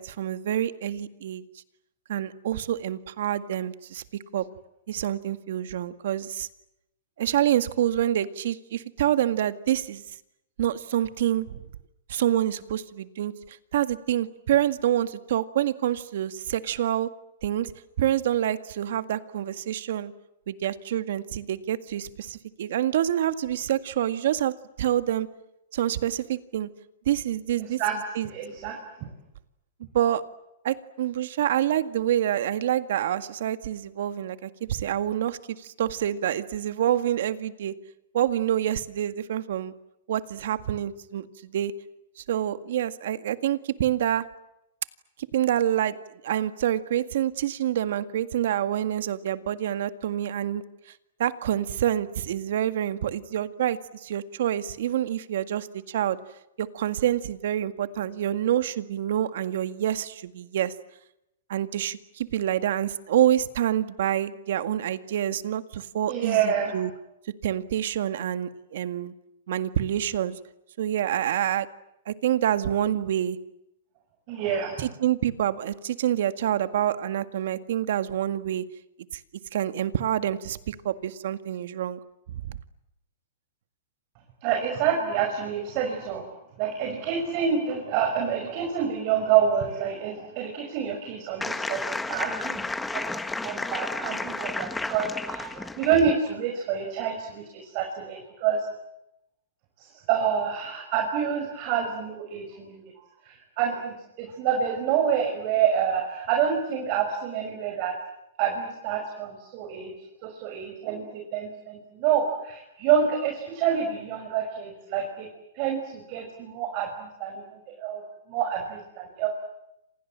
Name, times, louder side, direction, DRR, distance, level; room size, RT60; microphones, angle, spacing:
voice 1, 0.0-1.4 2.1-4.0 4.3-4.5 4.9-6.5 7.2-10.0 10.6-11.6 12.1-17.1 17.4-17.7 18.0-20.1 20.5-25.3 25.7-26.7 27.1-27.8 28.2-28.3 29.9-30.2 30.6-37.7 38.1-39.7 40.1-41.7 42.2-44.3 45.3-46.0 46.2-50.6 51.2-56.2 56.6-60.7 61.5-66.9 67.4-69.1 69.5-70.4 70.8-71.7 72.1-73.4 74.8-78.6 79.1-79.2 79.5-82.0 82.4-82.5, right 11 dB, 65° right, 11 dB, 1.9 m, -27 dB
voice 2, 27.6-28.0 28.2-29.1 66.1-66.8 74.3-74.8 84.4-86.3 86.6-92.6 92.9-93.0 93.4-98.6 99.8-108.0 108.4-109.9 110.2-115.3 115.6-118.0 118.3-119.3, right 8 dB, 40° right, 3 dB, 5.6 m, -27 dB
sound 1, 91.4-96.1, left 2 dB, 5° left, 1.4 m, -32 dB
29.5 x 27.0 x 7.6 m, 0.85 s
hypercardioid pair, 155°, 0 cm